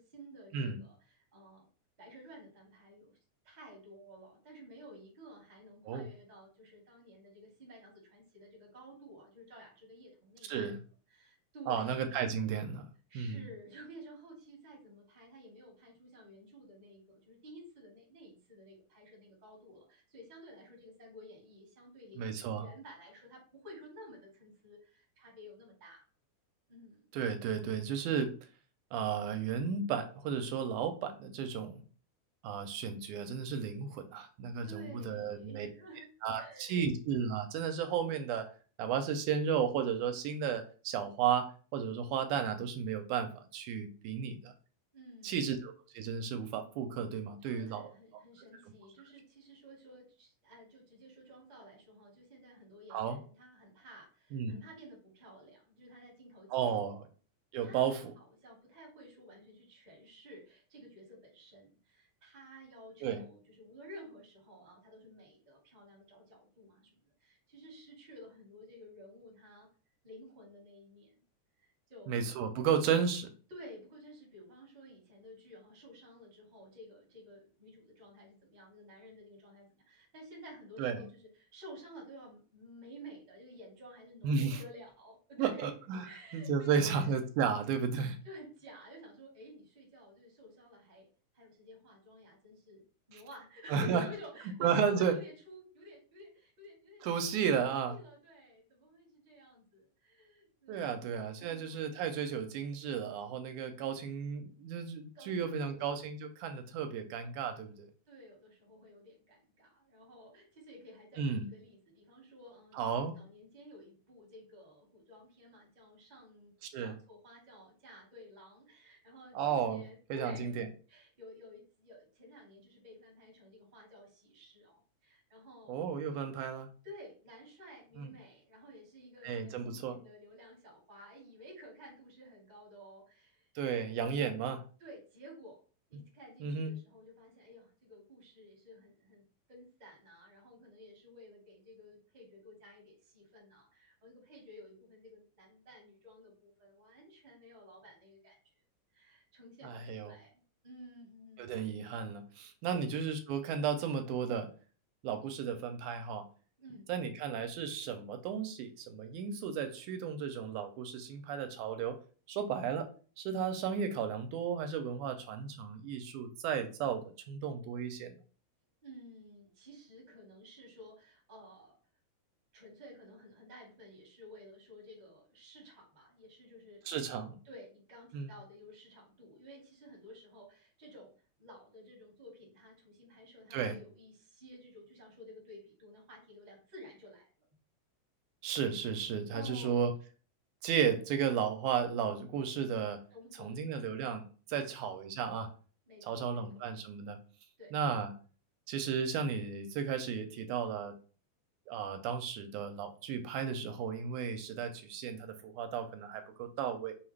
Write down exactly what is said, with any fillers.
新的这嗯。个，呃，《白蛇传》的翻拍有太多了，但是没有一个还能跨哦。越到就是当年的这个《新白娘子传奇》的这个高度啊，就是赵雅芝跟叶童那个组是。合。啊，那个对。太经典了，嗯。是，就变成后期再怎么拍，它也没有拍出像原著的那个就是第一次的那那一次的那个拍摄那个高度了。所以相对来说这个《三国演义》相对于这个没错。原版来说，它不会说那么的参差差别有那么大。嗯。对对对，就是，呃，原版或者说老版的这种，啊，选角真的是灵魂啊，那个人物的美对。脸啊、气质啊，真的是后面的哪怕是鲜肉，或者说新的小花，或者说花旦啊，都是没有办法去比拟的。气质这种嗯。东西真的是无法复刻，对吗？对于老很很很老的这种故神奇，就事来说。是其实说说呃，就直接说妆造来说哈，就现在很多演员好。他很怕很嗯。怕变得不漂亮，就是他在镜头前哦，有他很包袱。好像不太会说完全去诠释这个角色本身。他要对。求就是无论任何时候啊，他都是美的、漂亮的，找角度啊什么的，其实失去了很多这个人物他灵魂的那一面。就没错，不够真实。对，不过真是比方说以前的剧哈，受伤了之后，这个这个女主的状态是怎么样，那个男人的这个状态怎么样。但现在很多时候对。就是受伤了都要美美的，这个眼妆还是浓得不得了，对。就非常地假，对不对？就很假，就想说，诶，你睡觉就是受伤了，还还有时间化妆呀，真是牛啊，有一种会觉得说有对。点出有点有点有点有点出戏了啊。出戏了，对，怎么会是这样子。对啊对啊，现在就是太追求精致了，然后那个高清就是高剧又非常清。高清，就看得特别尴尬，对不对？对，有的时候会有点尴尬。然后其实也可以还再举一个嗯。例子，比方说，呃，早好。早年间有一部这个古装片嘛，叫《上上是。错花轿嫁对郎》，然后之哦，非常前对，经典。有有一次有前两年就是被翻拍成这个花轿喜事哦。然后哦，又翻拍了。对，男帅女嗯。美，然后也是一个这哎，个经典真不错。的流量小花，以为可看度是很高的哦。对，养眼嘛。对，结果你嗯，看进嗯哼。去的时候就发现，哎呀，这个故事也是很很分散呐，然后可能也是为了给这个配角多加一点戏份呐。然后这个配角有一部分这个男扮女装的部分，完全没有老版那个感觉，呈现不哎呦。出来。嗯嗯。有点遗憾了。那你就是说看到这么多的老故事的翻拍哈，嗯。在你看来是什么东西、什么因素在驱动这种老故事新拍的潮流？说白了，是它商业考量多，还是文化传承、艺术再造的冲动多一些呢？嗯，其实可能是说，呃，纯粹可能很很大一部分也是为了说这个市场吧，也是就是市场。对，你刚提嗯。到的就是市场度。因为其实很多时候这种老的这种作品，它重新拍摄，它会对。有一些这种就像说这个对比度，那话题流量自然就来了。是是是，他就哦。说借这个老话老故事的东风。曾经的流量再炒一下啊，没炒炒冷错没错。饭什么的。对。那其实像你最开始也提到了，呃，当时的老剧拍的时候，因为时代曲线，它的服化道可能还不够到位。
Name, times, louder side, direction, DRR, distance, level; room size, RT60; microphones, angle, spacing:
voice 1, 0.0-1.7 2.0-3.2 3.4-10.7 11.1-12.1 13.1-26.0 26.7-27.0 34.6-36.1 36.3-36.8 44.9-45.4 47.4-56.9 57.6-57.9 58.2-69.7 70.0-71.2 71.5-72.2 73.5-85.7 86.0-87.2 88.2-91.1 91.3-97.3 97.6-101.0 101.4-101.9 105.1-105.9 108.1-120.5 120.9-125.8 126.8-133.5 134.8-135.6 135.9-139.2 139.5-148.4 148.9-151.6 152.7-152.9 156.6-156.9 168.8-171.8 172.5-176.9 177.4-181.1 181.4-187.3 189.3-189.9 193.1-193.7 194.5-194.6 195.9-196.6 197.6-197.7, equal, 30° right, -1 dB, 0.8 m, -53 dB
voice 2, 11.7-12.9 13.1-13.4 22.2-22.6 27.1-28.3 28.9-31.8 32.4-35.7 36.2-38.5 38.8-44.5 45.2-47.8 52.9-53.2 54.3-54.6 56.5-57.0 57.5-58.1 63.0-63.2 72.1-73.3 80.8-81.0 84.2-84.6 85.4-86.0 86.3-88.2 93.1-93.2 93.7-94.1 94.6-95.2 97.0-98.0 100.7-107.9 111.2-111.5 112.7-113.1 116.7-116.9 119.4-119.8 120.1-120.7 125.7-126.7 128.0-128.1 129.2-130.0 133.6-134.6 136.4-136.8 149.6-150.2 151.4-154.5 155.0-156.2 156.9-162.0 162.3-162.9 163.2-168.2 176.9-177.4 178.1-178.3 183.5-183.8 188.4-189.9 190.6-193.0 193.4-195.5 196.1-197.2 197.7-198.1 198.7-200.9 201.7-206.9, right 7 dB, 85° right, 7 dB, 2.0 m, -34 dB
5.5 x 2.4 x 3.2 m, 0.39 s
omnidirectional pair, 3.5 m